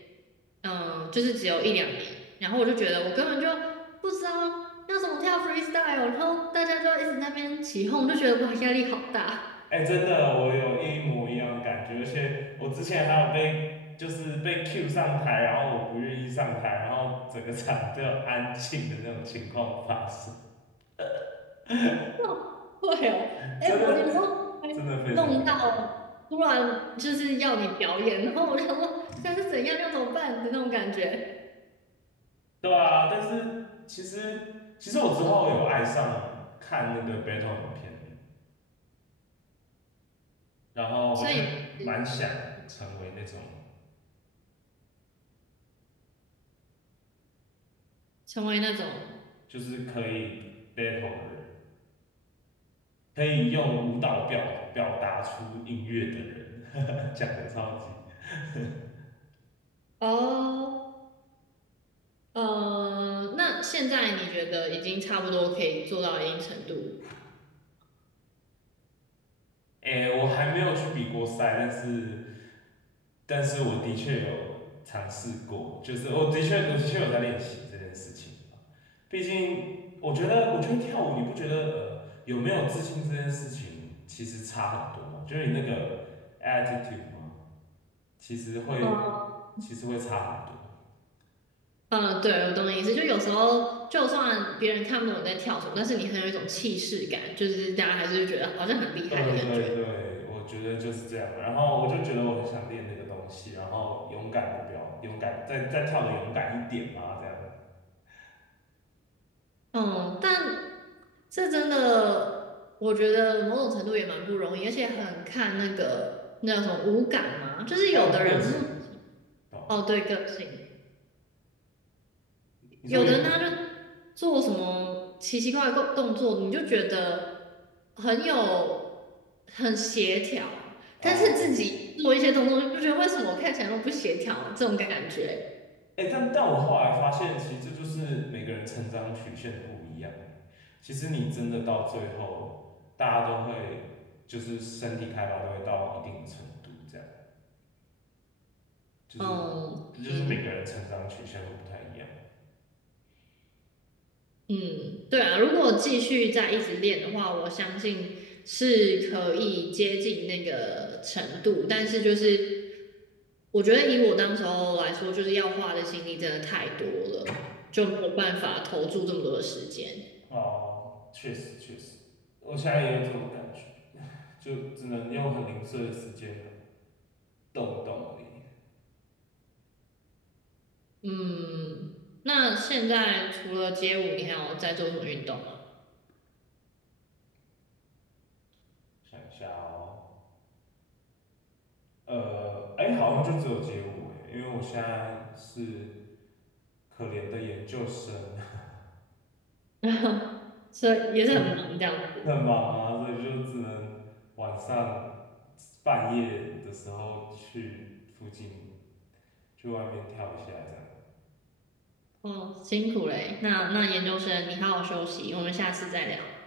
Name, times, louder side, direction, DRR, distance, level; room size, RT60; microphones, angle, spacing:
voice 1, 0.6-2.1 2.4-3.6 4.0-4.5 4.9-9.4 22.2-22.3 22.8-23.3 23.6-24.3 24.6-24.8 25.1-25.9 26.3-28.9 29.2-31.2 41.2-41.4 41.8-41.9 48.4-49.0 60.0-60.7 62.3-66.9 88.8-89.2 91.9-93.6 93.9-99.7 109.7-110.5 111.3-112.3 112.8-116.1 116.4-118.6 119.7-120.6 122.9-123.5 124.2-127.2 128.0-128.8 129.5-135.4 149.2-149.8 150.1-150.4 154.5-162.4 163.5-167.3 167.7-170.0 181.0-181.9 182.2-185.5 199.8-200.2 200.7-202.3 212.2-216.3, right 2 dB, 35° right, 3 dB, 2.5 m, -27 dB
voice 2, 9.7-13.6 14.0-20.3 21.0-21.2 21.7-22.0 23.4-24.2 24.8-25.3 32.6-33.6 33.9-34.4 34.8-36.3 36.6-38.1 40.7-41.5 41.8-43.6 49.5-50.3 50.8-51.4 53.2-58.7 67.0-67.1 69.8-72.5 73.3-74.6 74.9-78.3 79.1-79.6 80.0-82.0 82.3-85.9 86.4-87.3 88.2-88.9 89.6-90.6 99.1-107.5 108.1-108.3 117.9-118.5 119.5-119.7 122.8-123.2 131.0-131.4 136.0-140.2 140.8-142.5 143.0-143.8 144.3-147.0 149.1-149.4 149.9-152.1 170.3-170.9 171.1-171.9 172.4-173.6 173.9-176.5 177.5-178.4 189.1-190.0 192.1-195.9 196.9-198.8 202.2-203.9 204.4-205.1 205.8-207.8 208.2-208.6 209.6-210.9, left 1 dB, 45° left, -1 dB, 4.5 m, -30 dB
28.5 x 19.0 x 5.2 m, 1.2 s
head